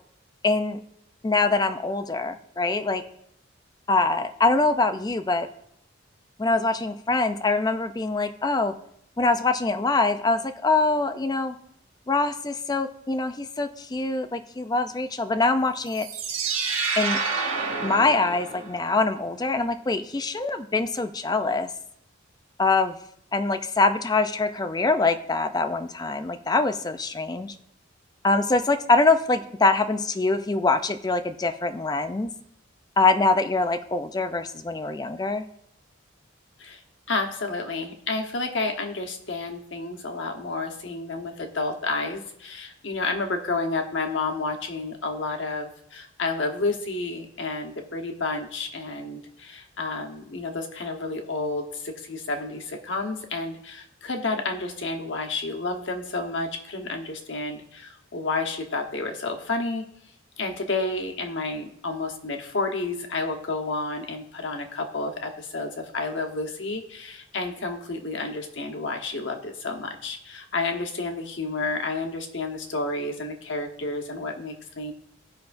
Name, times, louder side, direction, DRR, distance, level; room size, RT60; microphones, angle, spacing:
voice 1, 0.4-0.8 1.2-3.0 3.9-5.5 6.4-8.7 9.2-11.6 12.1-16.1 17.0-17.2 17.8-21.7 22.6-23.0 23.3-27.6 28.2-32.3 33.0-35.4, left 3 dB, 20° left, 9 dB, 0.4 m, -24 dB
sound 1, 15.9-19.0, right 4 dB, 80° right, 1.0 m, -28 dB
voice 2, 37.1-59.8 60.4-74.9, left 3 dB, 65° left, 3 dB, 1.1 m, -30 dB
16.5 x 5.7 x 2.6 m, 0.73 s
head